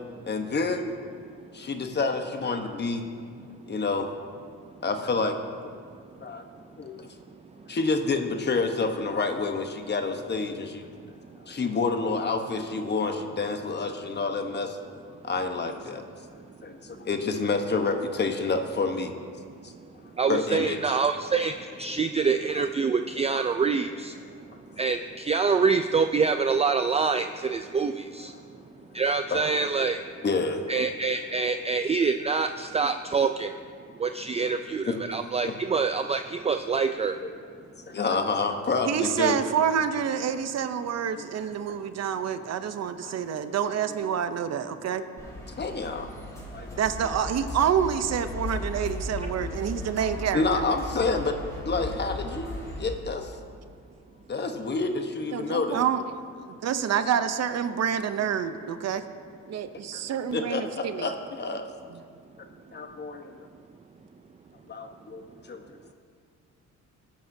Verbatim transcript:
And then she decided she wanted to be, you know, I feel like she just didn't portray herself in the right way when she got on stage and she she wore the little outfit she wore and she danced with Usher and all that mess. I ain't like that. It just messed her reputation up for me. I was saying, no, I was saying she did an interview with Keanu Reeves, and Keanu Reeves don't be having a lot of lines in his movies. You know what I'm saying? Like, yeah. And, and, and, and he did not stop talking when she interviewed him, and I'm like, he must, I'm like, he must like her. Uh-huh, probably. He said four hundred eighty-seven words in the movie John Wick. I just wanted to say that. Don't ask me why I know that, okay? Damn. That's the uh, he only said four hundred eighty-seven words, and he's the main character. No, I'm saying, but like, how did you get this? That's weird that you even know that. Don't, listen, I got a certain brand of nerd, okay? A certain brand of stimmy.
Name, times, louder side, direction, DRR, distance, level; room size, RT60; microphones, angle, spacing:
voice 1, 0.2-0.9 1.5-3.0 3.7-4.1 4.8-5.4 6.2-6.4 6.8-7.4 7.7-10.9 11.4-14.8 15.2-16.0 16.6-19.2 19.6-19.7 20.3-21.0 21.9-22.3 23.5-23.6 24.3-24.6 27.7-27.8 28.3-28.4 29.3-29.4 30.2-30.7 34.4-34.5 34.8-34.9 35.4-35.5 37.2-39.4 43.0-43.2 45.5-46.1 46.5-47.1 49.2-49.3 50.1-51.4 51.6-52.5 52.8-53.4 54.3-55.8 59.9-60.0 60.3-61.7 62.4-63.4 64.7-65.6, left 3 dB, 35° left, 6 dB, 1.1 m, -29 dB
voice 2, 20.2-24.1 24.8-28.3 28.9-30.0 30.7-33.5 34.0-37.2, right 5 dB, 20° right, 8 dB, 0.4 m, -26 dB
voice 3, 38.9-45.0 46.8-50.6 55.3-56.0 56.6-59.0 59.5-61.1 61.9-62.0, right 8 dB, 60° right, 10 dB, 0.7 m, -27 dB
sound 1, 45.2-52.9, left 2 dB, 10° left, 3.5 m, -37 dB
18.5 x 10.5 x 2.7 m, 2.1 s
cardioid pair, 90°, 30 cm